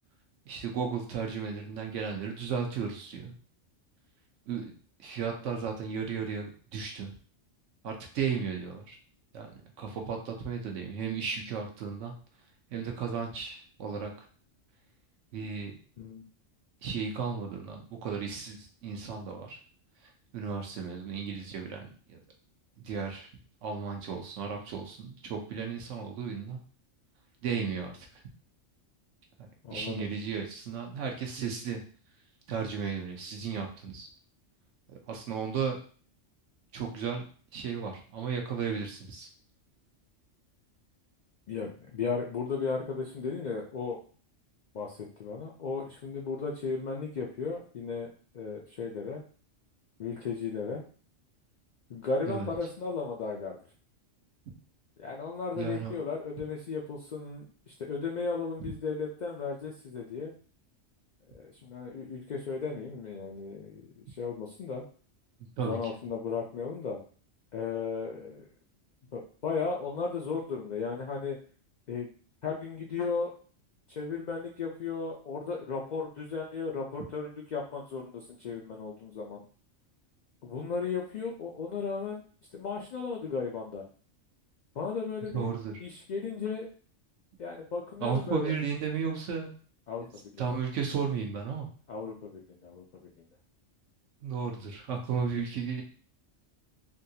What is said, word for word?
İşte Google tercümelerinden gelenleri düzeltiyoruz diyor. Fiyatlar zaten yarı yarıya düştü. Artık değmiyor diyorlar. Yani kafa patlatmaya da değmiyor. Hem iş yükü arttığından hem de kazanç olarak bir şey kalmadığından. Bu kadar işsiz insan da var. Üniversite mezunu, İngilizce bilen ya da diğer Almanca olsun, Arapça olsun çok bilen insan olduğundan değmiyor artık. Yani işin geleceği açısından herkes sesli tercüme ediyor. Sizin yaptığınız. Aslında onda çok güzel şey var ama yakalayabilirsiniz. Ya bir burada bir arkadaşım dedi de o bahsetti bana. O şimdi burada çevirmenlik yapıyor yine e, şeylere, mültecilere. Gariban evet. Parasını alamadı hala. Yani onlar da yani. Bekliyorlar ödemesi yapılsın, işte ödemeyi alalım biz devletten vereceğiz size diye. E, şimdi hani ülke söylemeyeyim mi yani şey olmasın da zor altında bırakmayalım da e, bayağı onlar da zor durumda. Yani hani e, her gün gidiyor, çevirmenlik yapıyor, orada rapor düzenliyor, raportörlük yapmak zorundasın çevirmen olduğun zaman. Bunları yapıyor, ona rağmen işte maaşını alamadı garibanda. Bana da böyle Doğrudur. Bir iş gelince yani bakın Avrupa Birliği'nde mi yoksa Avrupa Birliği. Tam ülke sormayayım ben ama. Avrupa Birliği'nde, Avrupa Birliği'nde. Doğrudur. Aklıma bir ülke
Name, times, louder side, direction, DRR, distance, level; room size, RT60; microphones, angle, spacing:
voice 1, 0.5-3.3 4.5-4.7 5.0-7.1 7.8-9.0 9.3-9.5 9.8-12.1 12.7-14.1 15.3-15.7 16.8-19.6 20.3-22.2 22.8-23.3 23.6-26.6 27.4-28.2 29.4-31.8 32.5-34.1 35.1-35.8 36.7-39.3 52.3-52.5 55.5-55.9 65.6-65.8 85.2-85.7 88.0-89.5 90.4-91.7 94.2-95.8, right 6 dB, 75° right, 2 dB, 1.0 m, -34 dB
voice 2, 29.6-30.1 41.5-44.0 44.7-48.1 48.3-49.2 50.0-50.8 51.9-53.6 55.0-60.3 61.3-64.8 65.6-67.0 67.5-68.5 69.1-71.4 71.9-72.1 72.4-73.3 73.9-79.4 80.4-82.2 82.5-83.9 84.8-85.5 85.8-86.7 87.4-88.5 89.9-90.1 90.3-90.4 91.9-92.8, left 5 dB, 70° left, -1 dB, 0.4 m, -35 dB
3.6 x 2.3 x 2.7 m, 0.42 s
omnidirectional pair, 1.3 m